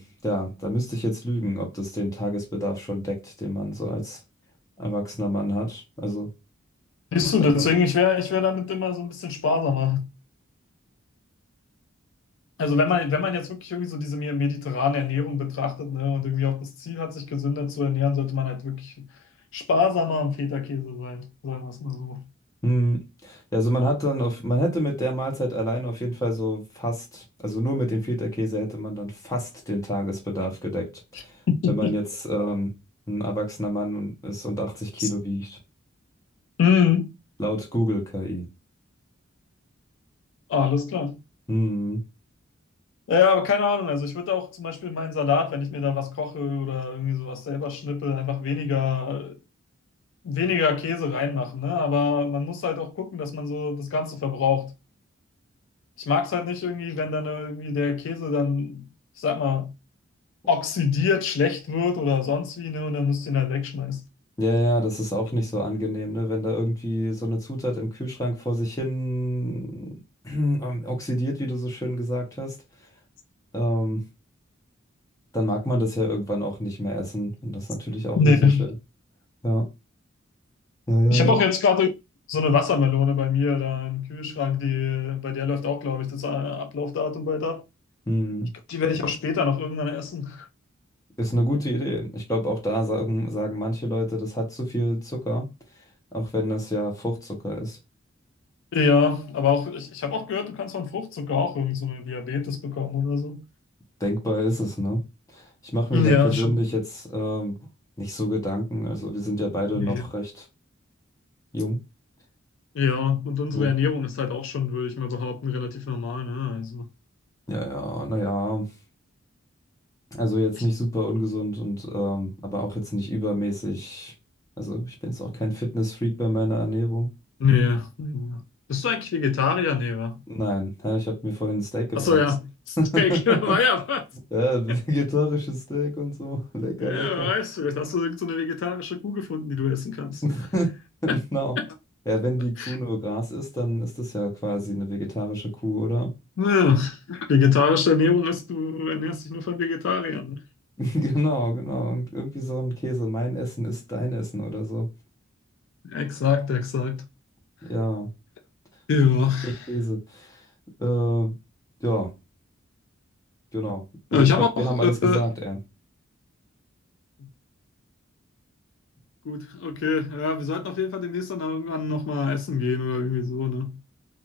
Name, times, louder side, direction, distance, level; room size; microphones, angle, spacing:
voice 1, 0.0-4.2 4.8-6.3 7.6-7.7 22.6-31.4 31.7-32.7 33.1-35.6 37.4-38.5 41.5-42.0 64.4-70.0 70.2-72.6 73.5-74.1 75.3-78.7 79.4-79.7 80.9-81.4 88.1-88.5 91.2-95.5 96.1-97.8 104.0-105.0 105.3-107.6 108.0-110.4 111.5-111.8 113.5-113.7 117.5-118.7 120.1-124.1 124.6-127.1 130.3-132.1 132.8-133.5 134.3-137.3 140.2-140.7 141.0-141.6 142.1-146.2 150.8-154.9 157.7-158.1 159.4-160.4 160.8-161.3 161.8-162.1 163.5-163.8 164.1-165.6, equal, 15° left, 0.8 m, -27 dB
voice 2, 7.1-10.1 12.6-19.1 19.5-22.2 31.5-32.0 35.0-35.1 36.6-37.1 40.5-41.2 43.1-49.4 50.2-54.7 56.0-58.8 59.2-59.7 60.5-64.0 78.2-78.7 81.1-81.9 82.3-87.6 88.7-90.5 98.7-103.4 105.9-106.6 109.7-110.1 112.8-116.8 127.4-128.4 128.7-130.2 131.9-132.4 132.7-134.0 136.8-140.2 141.1-141.2 141.6-141.7 142.6-142.8 146.4-150.4 155.8-157.0 158.9-159.6 164.1-165.3 167.2-167.3 169.3-173.8, left 6 dB, 65° left, 0.3 m, -24 dB
2.9 x 2.5 x 2.3 m
head